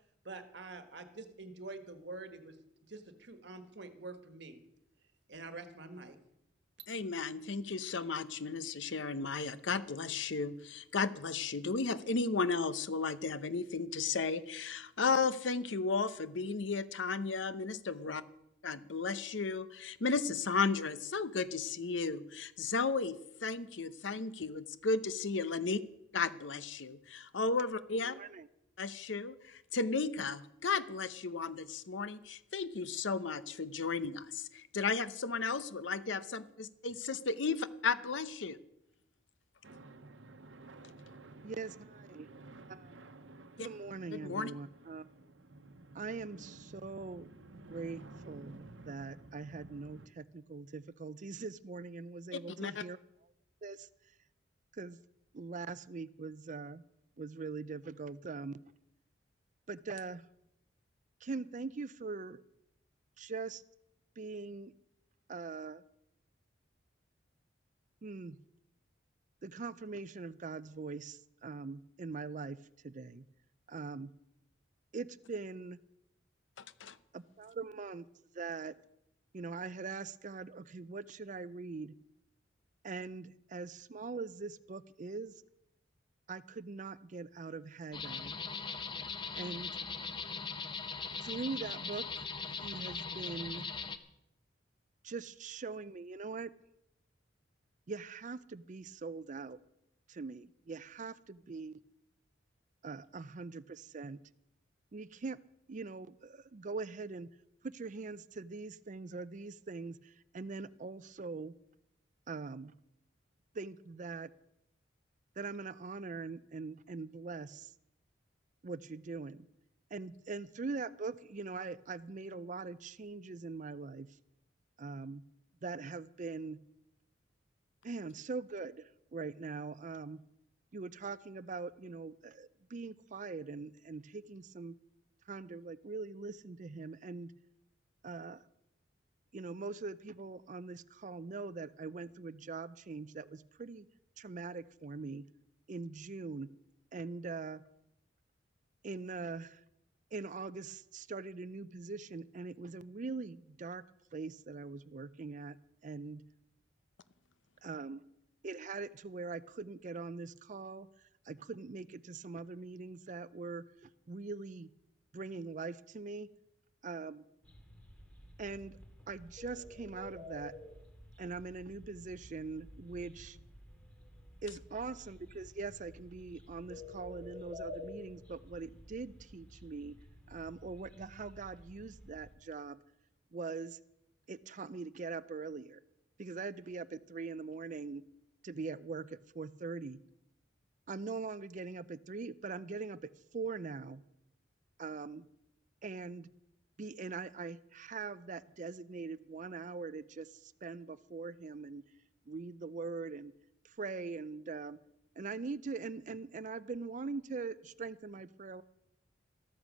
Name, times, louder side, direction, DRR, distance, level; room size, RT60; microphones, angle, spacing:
voice 1, 0.2-2.6 2.9-4.6 5.3-6.2, right 3 dB, 65° right, 9 dB, 1.4 m, -46 dB
voice 2, 6.9-18.2 18.6-25.8 26.1-28.2 28.8-38.6 43.6-43.7 44.1-44.5 52.3-52.7 76.6-77.0, left 4 dB, 85° left, 15 dB, 0.8 m, -34 dB
voice 3, 28.0-28.5 41.4-42.3 42.7-43.0 43.6-45.1 45.9-47.3 47.7-53.0 53.6-53.9 54.7-55.0 55.3-56.8 57.2-58.6 59.7-60.2 61.2-62.4 63.2-63.6 64.2-64.7 65.3-65.8 68.0-68.4 69.4-72.6 72.8-73.3 73.7-74.1 74.9-75.8 77.1-78.1 78.3-78.8 79.3-81.9 82.8-85.3 86.3-88.4 89.4-89.8 91.2-92.1 92.6-93.7 95.0-96.5 97.9-99.6 100.1-101.7 102.8-104.2 104.9-105.4 105.7-107.3 107.6-111.5 112.3-112.7 113.5-114.3 115.4-117.7 118.6-119.5 119.9-124.1 124.8-125.2 125.6-126.6 127.8-130.2 130.7-134.7 135.3-137.3 138.0-138.4 139.3-143.9 144.2-145.2 145.7-146.5 146.9-147.6 148.8-149.6 150.1-153.8 154.1-155.6 155.8-156.2 157.6-158.0 158.4-160.9 161.2-164.7 165.1-166.3 166.8-167.2 168.4-168.8 169.1-170.5 171.2-173.4 174.4-180.0 180.3-182.8 183.3-183.8 184.3-185.8 186.2-188.0 188.4-190.0 190.9-194.0 194.8-195.3 195.8-196.3 196.8-201.8 202.3-203.3 203.6-204.8 205.2-208.6, right 4 dB, 40° right, 17 dB, 0.5 m, -42 dB
sound 1, 39.6-50.1, right 2 dB, 85° right, 1.0 m, -53 dB
sound 2, 87.9-94.0, left 5 dB, 25° left, 0.8 m, -40 dB
sound 3, 167.4-182.3, left 1 dB, 10° left, 2.2 m, -51 dB
14.0 x 13.5 x 6.3 m, 0.81 s
head